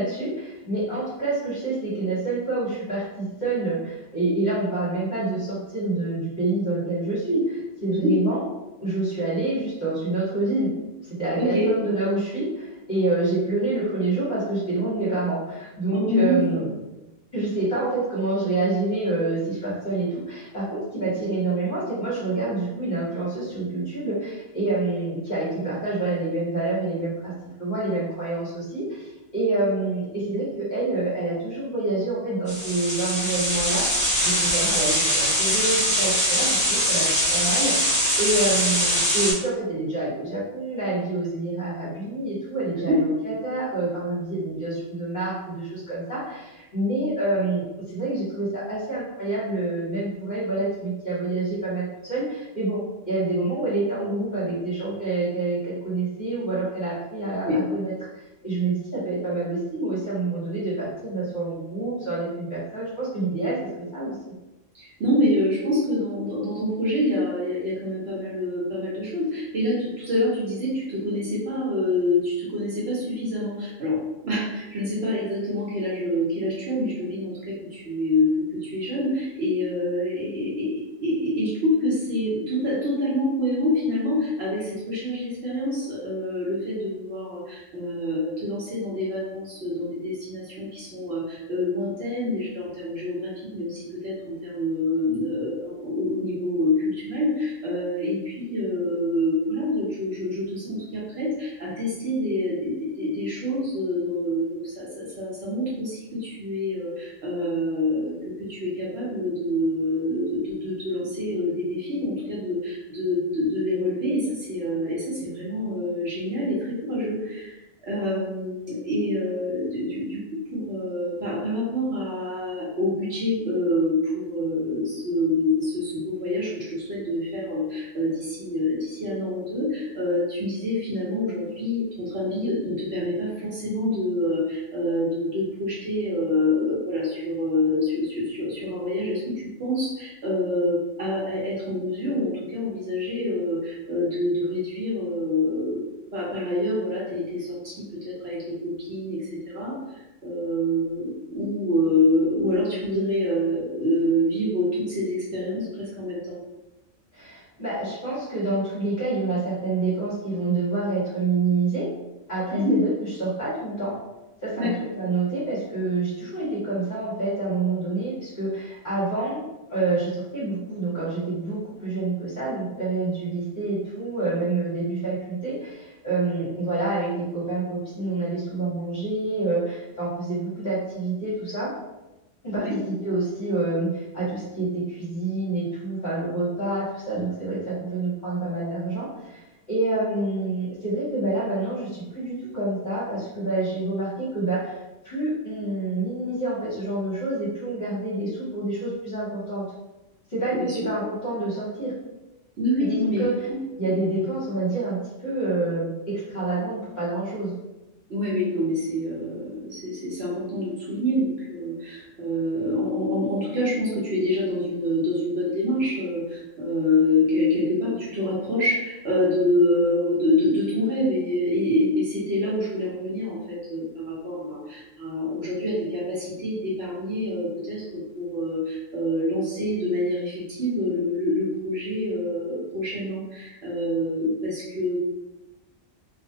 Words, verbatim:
là-dessus, mais en tout cas, ce que je sais, c'est que la seule fois où je suis partie seule, heu et et là, on parle même pas de sortir de du pays dans lequel je suis. C'est Mmh. vraiment, je suis allée juste dans une autre ville. C'était à quatre OK. heures de là où je suis et heu, j'ai pleuré le premier jour parce que j'étais loin de mes parents. Donc hem, Oui. je sais pas, en fait, comment je réagirais, heu, si je pars seule et tout. Par contre, ce qui m'attire énormément, c'est que moi, je regarde, du coup, une influenceuse sur YouTube et hem, qui a qui partage, voilà, les mêmes valeurs et les mêmes principes que moi, les mêmes croyances aussi et hem et c'est vrai qu'elle, heu, elle a toujours voyagé, en fait, dans ces environnements-là. Donc notamment, elle a vécu en Corée, tout ça et cetera, donc je trouve qu'elle en a fait pas mal et hem et aussi, en fait, elle est déjà allée au Japon, là, elle vit aux Émirats Arabes Unis et tout. Elle est déjà allée au Qatar, heu, par le biais, bon, bien sûr, de marques ou de choses comme ça. Mais hem, c'est vrai que j'ai trouvé ça assez incroyable, heu, même pour elle, voilà, qui qui a voyagé pas mal toute seule. Mais bon, il y a des moments où elle était en groupe avec des gens qu'elle qu'elle qu'elle connaissait ou alors qu'elle a appris à à Oui. connaître et je me dis: «Ça peut être pas mal aussi, moi aussi, à un moment donné, de partir, bah, soit en groupe, soit avec une personne». Je pense que l'idéal, ce serait ça aussi. Non, mais heu, je pense que dans dans dans ton projet, il y a il y a il y a quand même pas mal, heu, pas mal de choses et là, tout tout à l'heure, tu disais que tu te connaissais pas, heu, tu te connaissais pas suffisamment. Alors, je ne sais pas exactement quel âge, heu, quel âge tu as, mais je devine en tout cas que tu es, heu, que tu es jeune et heu et et et et je trouve que c'est tota totalement cohérent finalement avec cette recherche d'expérience, heu, le fait de vouloir, heu te lancer dans des vacances, dans des destinations qui sont, heu heu, lointaines, déjà en termes géographiques, mais aussi peut-être en termes, heu, de au au niveau, heu, culturel, heu et puis, heu, voilà, de je je je te sens en tout cas prête à tester des des des des des choses, heu, donc ça ça ça ça montre aussi que tu es, heu heu, que que tu es capable de de de de te lancer, heu, des défis ou en tout cas de de de de les relever et ça c'est, heu et ça c'est vraiment, heu, génial et très courageux. Hem et heu, du du du coup pour, heu, par par rapport à au budget, heu, pour, heu, ce, mmh, ce ce beau voyage que je te souhaite de faire, heu heu, d'ici, heu, d'ici un an ou deux, heu, tu me disais finalement aujourd'hui ton train de vie ne te permet pas forcément de, heu heu, de de te projeter, heu, voilà sur, heu, sur sur sur sur un voyage. Est-ce que tu penses, heu, à à être en mesure ou en tout cas envisager, heu heu, de de réduire, heu, par par ailleurs, voilà, tes tes sorties peut-être avec les copines et cetera, heu, ou heu, ou alors tu voudrais, heu heu, vivre toutes ces expériences presque en même temps? Bah, je pense que dans tous les cas, il y aura certaines dépenses qui vont devoir être minimisées. Après, Mmh c'est mh. vrai que je sors pas tout le temps. Ça, c'est un D'accord. truc à noter parce que j'ai toujours été comme ça, en fait, à un moment donné, puisque avant, heu, je sortais beaucoup, donc quand j'étais beaucoup plus jeune que ça, donc période du lycée et tout, heu, même, heu, début faculté. Hem, voilà, avec les copains, copines, on allait souvent manger, heu, enfin, on faisait beaucoup d'activités, tout ça. On Ouais. participait aussi, hem, à tout ce qui était cuisine et tout, enfin le repas, tout ça, donc c'est vrai que ça pouvait nous prendre pas mal d'argent et hem, c'est vrai que, bah, là, maintenant, je suis plus du tout comme ça parce que, bah, j'ai remarqué que, bah, plus on minimisait, en fait, ce genre de choses et plus on gardait des sous pour des choses plus importantes. C'est pas que Bien c'est sûr. pas important de sortir, Oui, mais oui, non disons mais qu'il y a des dépenses, on va dire, un petit peu, heu, extravagantes pour pas grand-chose. Oui, oui, non, mais c'est, heu, c'est c'est c'est important de le souligner donc heu heu, en en en en tout cas, je pense que tu es déjà dans une, heu, dans une bonne démarche, heu heu, quel quelque part, tu te rapproches, heu, de, heu, de de de ton rêve et et et et c'était là où je voulais en venir, en fait, heu, par rapport à à aujourd'hui à tes capacités d'épargner, heu, peut-être pour, heu heu, lancer de manière effective le le le projet, heu, prochainement. Heu, parce que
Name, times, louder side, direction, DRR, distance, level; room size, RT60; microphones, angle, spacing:
voice 1, 0.0-8.4 8.8-10.7 11.2-16.7 17.3-27.3 27.6-52.8 53.0-63.6 63.9-64.1 157.1-161.9 162.3-162.9 163.2-163.9 164.4-169.4 169.7-181.7 182.4-182.7 183.0-189.4 189.7-194.8 195.0-199.6 200.3-201.9 202.8-203.3 203.8-205.0 205.2-207.5, right 2 dB, 40° left, -8 dB, 0.9 m, -27 dB
voice 2, 11.3-11.7 15.9-16.7 42.8-43.0 57.4-57.6 64.7-117.6 117.8-120.2 120.5-139.3 139.6-145.8 146.1-156.4 162.5-162.8 164.6-164.7 182.6-182.8 200.5-200.8 202.6-203.6 208.1-235.0, left 1 dB, 60° right, -6 dB, 0.9 m, -26 dB
sound 1, 32.5-39.3, equal, 10° left, 0.5 m, -22 dB
2.4 x 2.1 x 2.6 m, 1.0 s
omnidirectional pair, 1.4 m